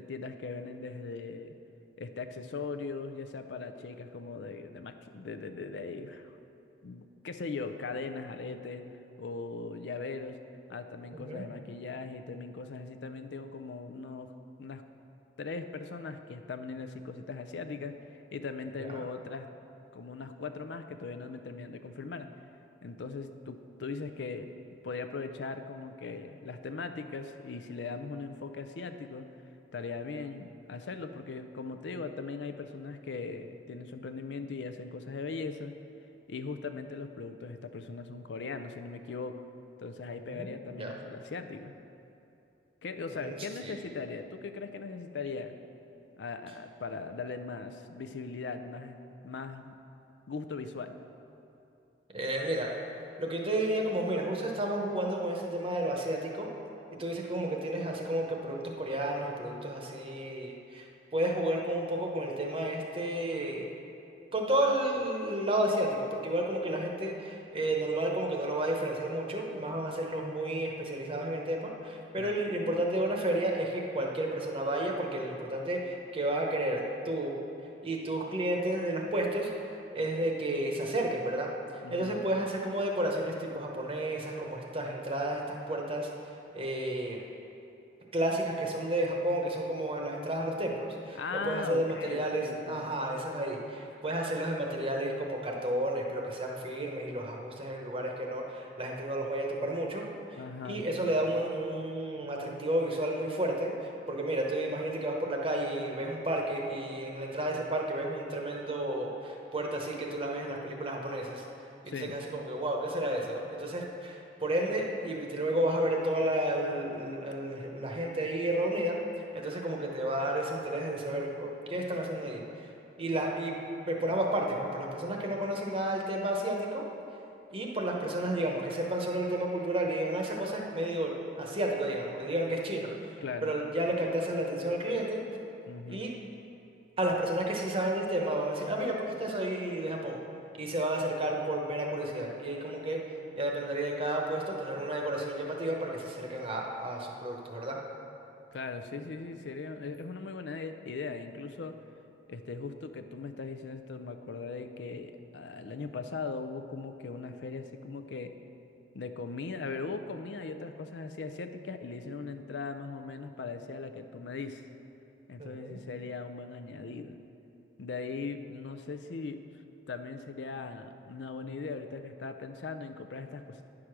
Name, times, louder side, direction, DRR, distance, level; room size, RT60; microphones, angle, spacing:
voice 1, 0.0-1.5 2.0-6.4 6.8-8.8 9.2-10.4 10.7-14.3 14.6-14.9 15.4-19.5 19.9-22.3 22.8-24.5 24.8-29.3 29.7-35.7 36.3-39.4 39.8-41.7 42.8-45.5 46.2-49.0 49.2-49.8 50.3-51.0 72.2-72.4 81.8-82.2 91.1-92.9 100.4-100.8 111.9-112.1 133.2-133.5 135.7-136.0 148.5-151.7 152.3-158.3 158.9-164.6 165.3-167.2 167.8-169.4 169.9-173.7, left 4 dB, 85° left, 8 dB, 0.5 m, -39 dB
voice 2, 11.1-11.4 18.8-19.0 40.2-40.9 43.1-43.4 43.6-43.7 52.1-52.7 53.2-56.5 56.9-60.9 61.1-63.7 64.3-77.4 77.8-79.5 79.9-81.5 81.9-86.1 86.5-87.2 88.1-91.2 91.4-100.0 100.3-111.4 111.8-119.0 119.3-122.7 123.0-123.6 123.9-126.8 127.5-135.2 135.9-136.1 137.0-140.2 140.6-143.0 143.3-147.8 165.4-165.8, right 1 dB, 30° right, 0 dB, 0.9 m, -32 dB
9.9 x 4.9 x 6.0 m, 2.7 s
head